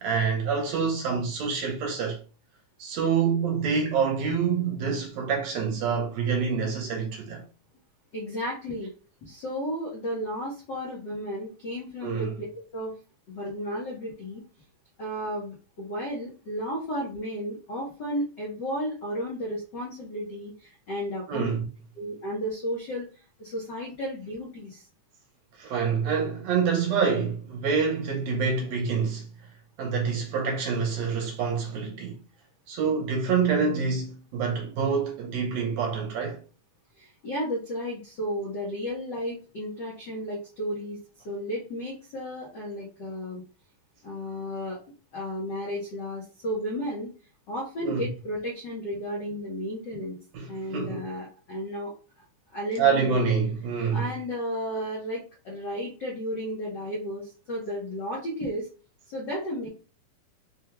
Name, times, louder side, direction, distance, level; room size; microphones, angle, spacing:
voice 1, 0.0-2.2 2.8-7.4 12.0-12.3 21.3-21.6 25.6-29.3 29.8-32.2 32.7-36.4 47.8-48.1 50.3-51.0 52.8-54.1, right 6 dB, 70° right, 1.9 m, -26 dB
voice 2, 8.1-8.9 9.2-12.3 12.7-12.9 13.3-14.4 15.0-21.5 22.0-23.1 23.4-24.9 37.0-43.4 44.0-44.8 45.1-47.1 47.5-50.2 50.5-51.9 52.5-53.2 53.9-58.7 59.1-59.7, equal, 75° left, 1.0 m, -33 dB
5.2 x 2.3 x 2.9 m
omnidirectional pair, 3.6 m